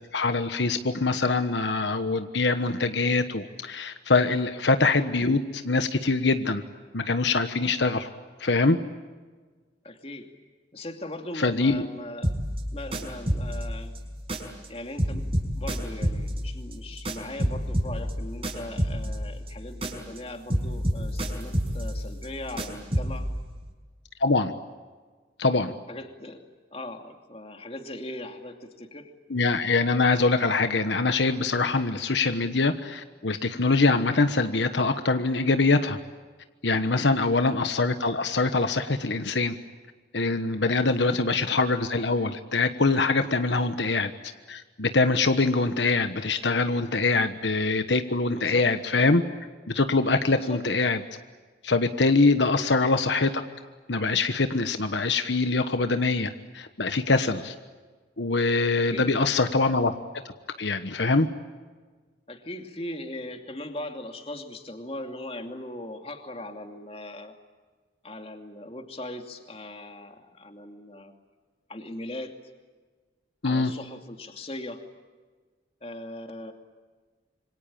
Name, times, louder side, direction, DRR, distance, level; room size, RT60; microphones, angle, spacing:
voice 1, 0.1-6.6 6.9-8.1 8.4-8.8 11.4-11.8 24.2-24.5 25.4-25.7 29.3-36.0 36.6-39.6 40.1-44.1 44.5-49.2 49.7-51.0 51.6-53.4 53.9-57.5 58.2-59.9 60.6-61.3 73.4-73.7, left 3 dB, 80° left, 8 dB, 1.3 m, -24 dB
voice 2, 9.8-10.3 10.7-12.4 12.7-13.9 14.7-23.3 25.9-29.1 37.0-37.3 40.8-41.2 43.5-43.7 48.3-48.7 50.3-50.6 52.4-52.7 58.7-59.3 62.3-67.4 68.0-71.1 71.7-72.3 73.4-74.8 75.8-76.5, left 1 dB, 30° left, 4 dB, 2.6 m, -39 dB
sound 1, 12.2-14.7 15.0-20.2 20.5-23.3, equal, 30° right, 5.6 m, -30 dB
27.0 x 25.0 x 8.7 m, 1.4 s
head